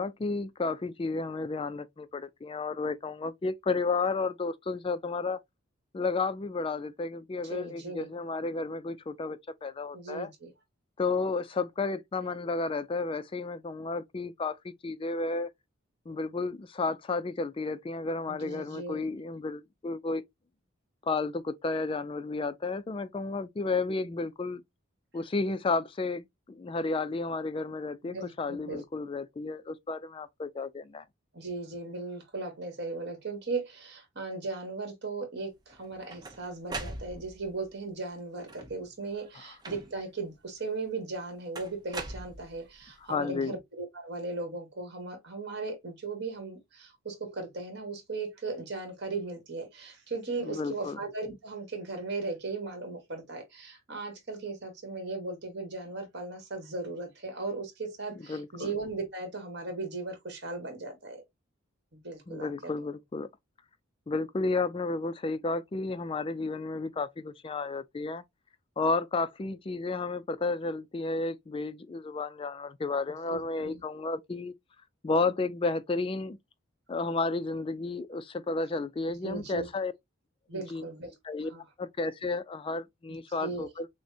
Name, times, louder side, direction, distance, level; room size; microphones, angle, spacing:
voice 1, 0.0-5.4 5.9-10.3 11.0-15.5 16.1-20.2 21.0-24.6 25.1-31.0 43.1-43.6 50.4-51.0 58.3-58.7 62.3-63.3 64.1-68.2 68.8-74.5 75.0-76.4 76.9-79.9 80.5-80.8 81.2-81.5 81.8-83.9, left 3 dB, 25° left, 0.3 m, -32 dB
voice 2, 7.4-8.1 9.9-10.5 18.3-19.0 28.0-28.3 28.6-28.8 31.3-61.2 61.9-62.7 73.3-73.8 79.2-79.7 80.5-81.1 81.5-81.6 83.4-83.7, right 3 dB, 50° right, 1.5 m, -37 dB
Door Open Close, 35.7-37.5 38.4-38.9 39.6-40.2 41.6-42.8, right 2 dB, 20° right, 0.6 m, -41 dB
6.0 x 2.1 x 2.7 m
head